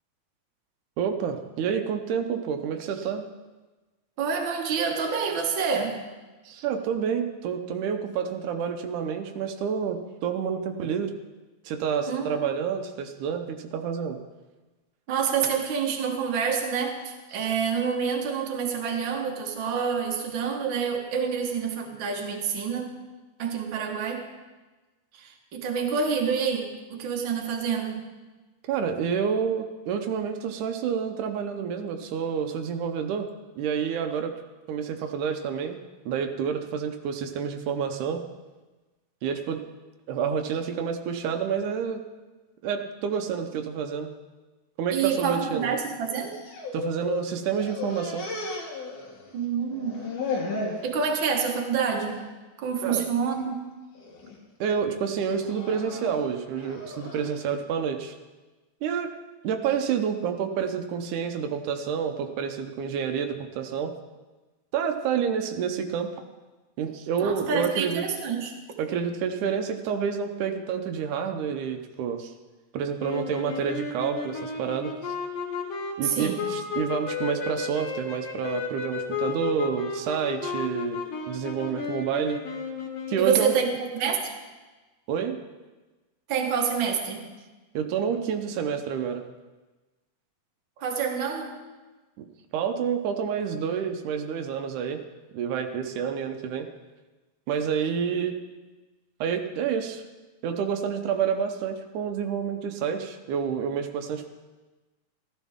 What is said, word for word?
Opa, e aí, quanto tempo, pô? Como é que você tá? Oi, bom dia, eu tô bem, e você? Cara, eu tô bem, tô, tô meio ocupado com o trabalho ultimamente, mas tô, tô arrumando tempo livre. Você tá, você tá Hum, trabalhando, você tá estudando, o que que você tá fazendo? Nossa, faz tempo que a gente não conversa, né? É, no momento eu não tô mais trabalhando, eu tô só estudando, né? Eu, eu ingressei na faculdade de medicina aqui no Paraguai e tá bem corrido. E aí, o que você anda fazendo? Cara, eu, eu ultimamente tô só estudando, trabalhando mesmo, eu sou, sou desenvolvedor, e aí agora eu comecei faculdade também, daí agora eu tô fazendo, tipo, sistemas de informação, e é, tipo, a rotina fica mais puxada, mas é, é, tô gostando do que eu tô fazendo. Como é que tá a E sua qual rotina? faculdade você tá fazendo? Tô fazendo sistemas de informação. Hum. E como é que é a sua faculdade? Como Cara, funciona? eu, tipo assim, eu estudo presencial hoje. Hoje eu estudo presencial, tipo, à noite. E é, e é parecido, um- é um pouco parecido com ciência da computação, um pouco parecido com engenharia da computação. Tá, tá ali nesse, nesse campo. E Nossa, Eu, eu parece bem acredito, interessante. eu acredito que a diferença é que talvez não pegue tanto de hardware e, tipo, por exemplo, eu não tenho matéria de cálculo, essas paradas. E, Sim. e, e vamos, tipo, mais para software, mais para programa de computador, site, desenvolvimento mobile. Que E hoje você tá em eu... qual semestre? Oi? Tá em qual semestre? Eu tô no quinto semestre agora. Quase terminando? Faltam, faltam mais dois, mais dois anos aí. E vai esse ano e ano que vem. Mas aí, aí é isso. Eu tô gostando de trabalhar bastante com o desenvolvimento de site. Eu, eu mexo bastante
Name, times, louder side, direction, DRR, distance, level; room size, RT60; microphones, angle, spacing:
voice 1, 1.0-3.3 6.5-11.1 11.7-14.2 17.3-17.5 28.7-33.3 33.6-34.3 34.7-35.8 36.1-38.2 39.2-39.6 40.1-42.0 42.6-44.1 44.8-45.7 46.7-48.3 52.8-53.1 54.6-58.2 58.8-59.1 59.4-63.9 64.7-66.1 66.8-68.0 68.8-72.3 72.7-75.1 76.0-81.0 81.3-82.4 83.1-83.5 85.1-85.4 87.7-89.3 92.2-92.3 92.5-95.0 95.3-96.7 97.5-98.4 99.2-100.0 100.4-104.3, right 7 dB, 85° right, 5 dB, 2.3 m, -29 dB
voice 2, 4.2-6.0 12.1-12.4 15.1-23.0 23.4-24.3 25.1-28.1 44.9-46.4 49.3-50.0 50.8-52.2 52.6-53.7 67.2-68.5 76.0-76.4 83.2-84.3 86.3-87.3 90.8-91.5, right 6 dB, 50° right, 1 dB, 1.8 m, -27 dB
sound 1, 46.2-47.2 47.5-49.4 49.7-50.8 51.3-51.7 52.0-52.2 53.0-53.4 53.9-54.3 55.2-57.4, left 3 dB, 85° left, 3.5 m, -35 dB
sound 2, 73.0-83.5, left 5 dB, 60° left, 2.2 m, -33 dB
14.0 x 14.0 x 3.6 m, 1.2 s
omnidirectional pair, 3.4 m